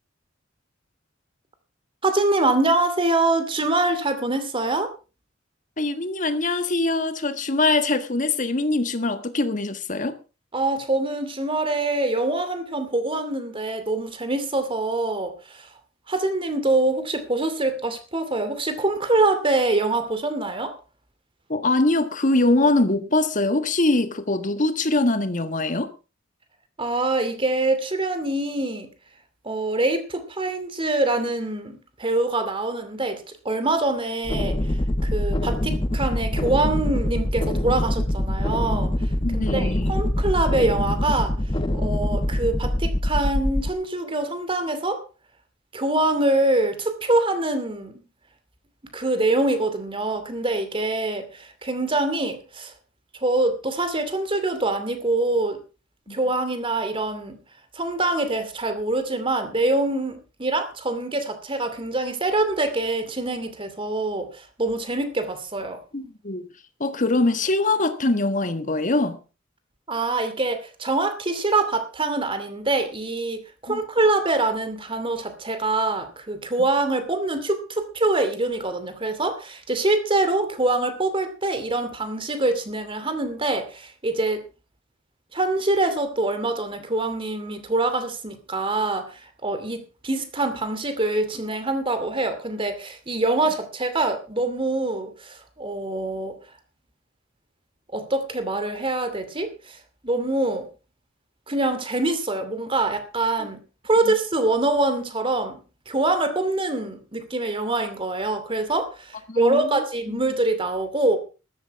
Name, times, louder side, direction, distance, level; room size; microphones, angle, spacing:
voice 1, 2.0-4.9 10.5-15.7 16.1-20.7 26.8-28.9 29.4-41.3 41.7-45.0 45.7-48.0 48.9-52.7 53.2-55.6 56.1-57.4 57.7-65.8 69.9-84.4 85.3-96.4 97.9-99.8 100.0-100.7 101.5-103.6 103.8-105.6 105.9-111.2, right 2 dB, 25° right, 2.6 m, -24 dB
voice 2, 5.8-10.2 21.5-25.9 39.2-39.9 56.1-56.2 65.9-66.4 66.8-69.2 73.7-73.8 109.3-109.8, left 2 dB, 40° left, 1.5 m, -23 dB
sound 1, 34.2-43.7, left 1 dB, 25° left, 1.0 m, -24 dB
14.0 x 12.5 x 4.7 m
head